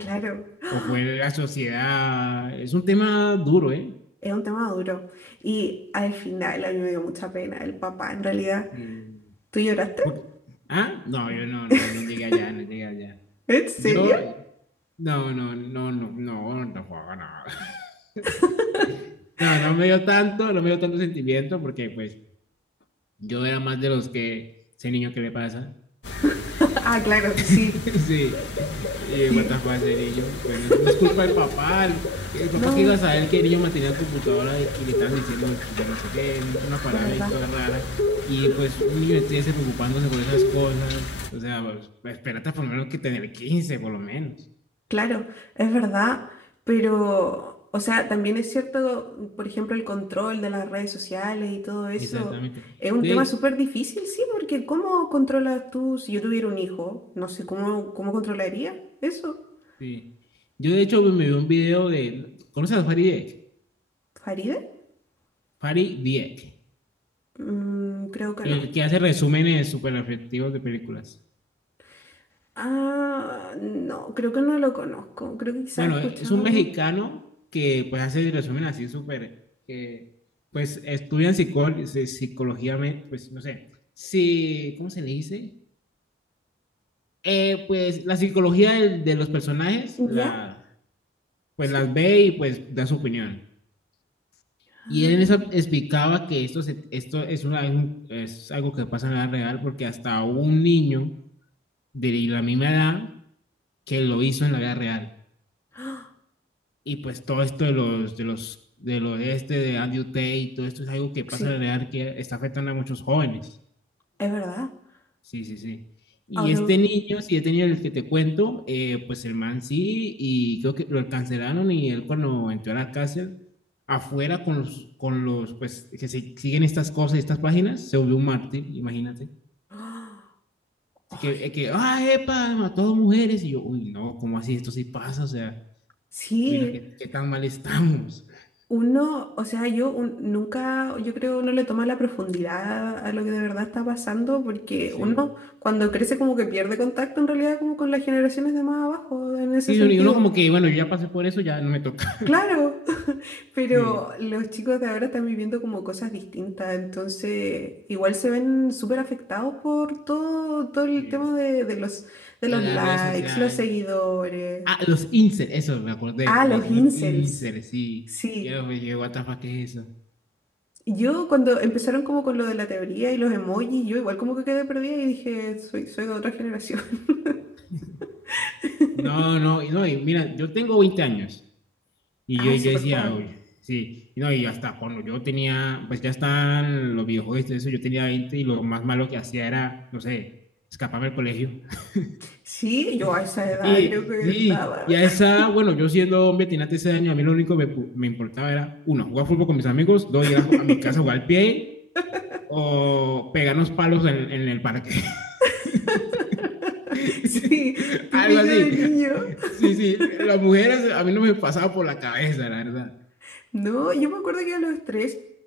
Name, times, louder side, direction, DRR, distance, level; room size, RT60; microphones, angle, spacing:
voice 1, 0.0-1.0 4.2-8.7 9.5-10.1 11.3-11.4 11.7-12.4 13.5-14.2 18.2-18.9 19.4-19.7 26.2-27.7 29.3-29.6 30.5-31.3 32.6-33.0 36.9-37.3 44.9-46.2 46.7-52.3 52.8-58.8 59.0-59.3 64.2-64.6 67.4-68.6 72.6-75.9 76.2-76.7 90.0-90.3 94.8-95.3 105.7-106.0 111.3-111.5 114.2-114.7 116.4-116.7 129.7-130.2 131.1-131.3 136.1-136.7 138.7-150.2 152.3-164.7 166.3-167.2 168.1-168.5 170.9-177.4 178.3-179.3 182.4-183.2 192.5-195.1 200.2-200.6 200.9-201.0 202.0-202.4 205.4-209.7 210.0-210.3 213.2-215.1, left 1 dB, 15° left, 1 dB, 3.0 m, -24 dB
voice 2, 0.7-3.9 8.8-9.2 10.0-10.1 10.7-13.1 13.8-14.2 15.0-18.3 19.4-22.1 23.2-24.4 24.8-25.7 27.3-32.0 32.3-37.8 38.3-44.4 52.0-52.5 53.0-53.3 59.8-60.0 60.6-62.3 62.6-63.2 65.6-66.5 68.4-71.0 75.8-77.2 77.5-79.3 79.7-80.0 80.5-83.6 84.0-85.5 87.2-90.5 91.6-93.4 94.9-101.1 101.9-103.1 103.9-105.1 106.9-108.5 108.8-113.4 115.3-115.8 116.3-123.3 123.9-129.3 131.2-135.5 136.5-136.7 137.0-138.4 145.0-145.2 149.7-152.3 153.7-154.0 161.0-161.2 162.5-163.6 164.7-168.0 168.4-169.9 177.7-178.0 179.0-181.4 182.3-183.3 183.7-183.9 184.2-190.3 190.8-192.1 193.0-193.1 193.6-193.9 194.2-194.6 194.9-201.6 202.5-205.4 206.9-207.5 207.8-208.9 209.2-212.9, left 2 dB, 65° left, 7 dB, 1.6 m, -23 dB
sound 1, 26.0-41.3, left 2 dB, 85° left, 2.2 m, -28 dB
22.0 x 17.0 x 9.8 m, 0.70 s
head